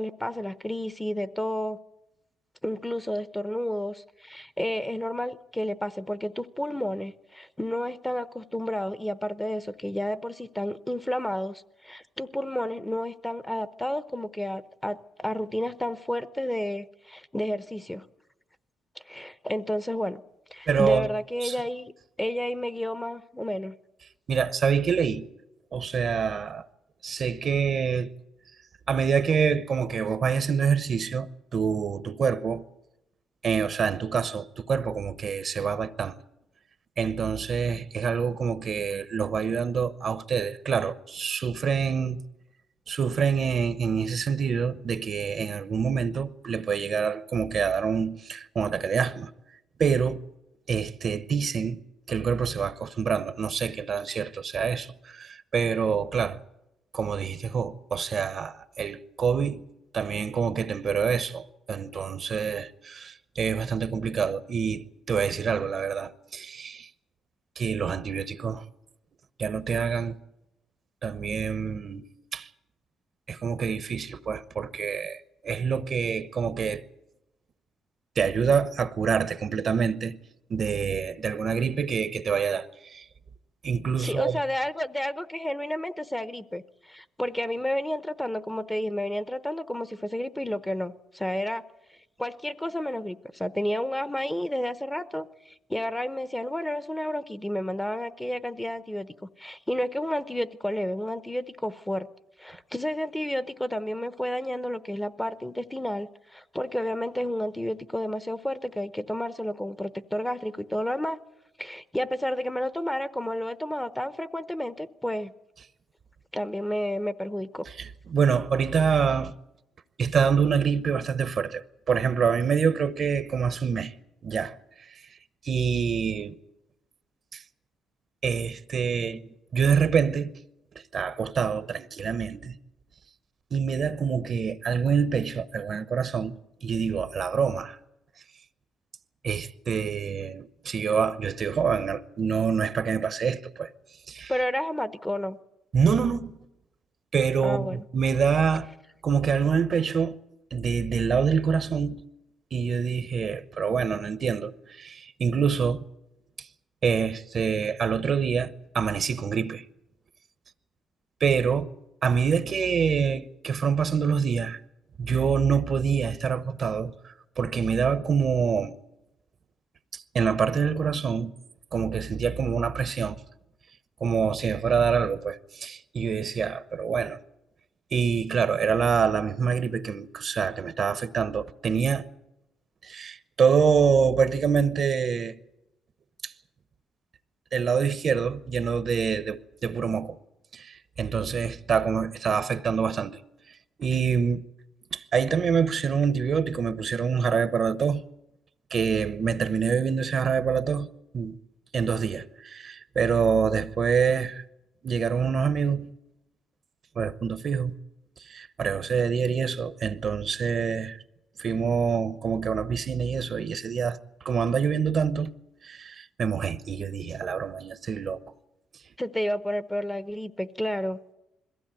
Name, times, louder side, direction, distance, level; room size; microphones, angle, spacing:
voice 1, 0.0-1.8 2.6-18.0 19.0-20.2 20.5-21.9 22.2-23.7 84.0-91.6 92.2-95.3 95.7-102.1 102.4-111.2 111.6-115.3 116.3-117.6 144.3-145.4 147.4-147.8 219.0-221.0, left 1 dB, 10° left, 0.9 m, -31 dB
voice 2, 20.7-21.1 21.4-21.5 24.3-25.3 25.7-26.7 27.0-28.1 28.9-32.6 33.4-36.2 37.0-42.2 42.9-49.3 49.8-50.2 50.7-51.8 52.1-56.4 56.9-59.6 59.9-66.9 67.6-68.6 69.4-70.2 71.0-72.0 72.3-72.5 73.3-76.8 78.2-80.2 80.5-83.0 83.6-84.4 117.7-119.3 120.0-123.9 124.2-124.6 124.9-125.1 125.4-126.4 127.3-127.4 128.2-130.3 130.7-132.6 133.5-136.3 136.6-137.8 139.2-143.7 144.1-144.3 145.7-146.4 147.1-148.7 149.0-150.2 150.5-152.0 152.5-155.8 156.4-156.5 156.8-159.6 161.2-161.7 162.0-164.6 165.0-168.7 169.9-171.3 171.7-173.2 174.0-177.2 177.9-182.1 182.8-185.4 186.2-186.3 187.5-190.2 190.5-193.2 193.8-194.4 194.9-198.0 198.7-200.9 201.1-201.4 201.7-204.4 204.8-205.9 206.9-207.8 208.2-211.0 211.4-214.0 214.2-215.3 215.6-218.2, right 6 dB, 50° right, 0.9 m, -26 dB
21.5 x 16.0 x 9.0 m
cardioid pair, 90°, 0 cm